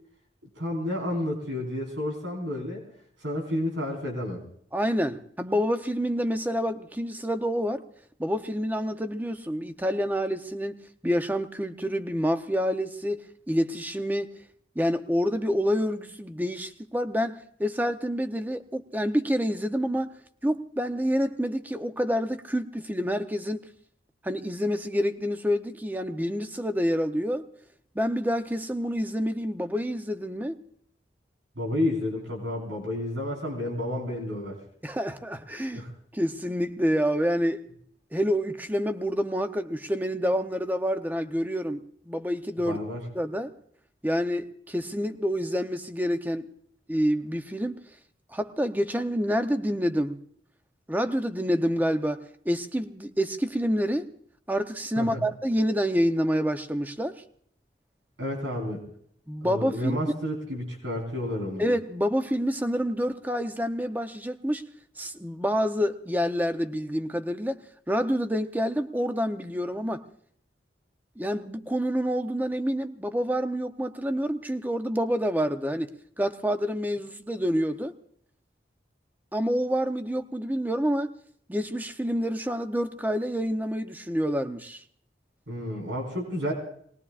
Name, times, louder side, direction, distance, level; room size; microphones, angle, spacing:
voice 1, 0.6-2.8 3.2-4.4 31.6-34.6 35.7-35.9 42.6-43.0 55.0-55.3 58.2-58.8 59.4-61.6 85.5-86.5, left 1 dB, 90° right, 4.5 m, -31 dB
voice 2, 4.7-7.8 8.2-14.3 14.8-20.1 20.4-23.7 24.2-27.5 27.9-30.6 34.8-35.8 36.1-37.6 38.1-42.8 43.1-43.5 44.0-46.4 46.9-47.8 48.3-50.2 50.9-54.1 54.5-57.2 59.3-60.0 61.6-64.7 65.0-67.6 67.9-70.0 71.2-75.9 76.2-77.9 79.3-81.1 81.5-84.8, equal, 10° right, 0.7 m, -28 dB
26.0 x 20.0 x 2.4 m
head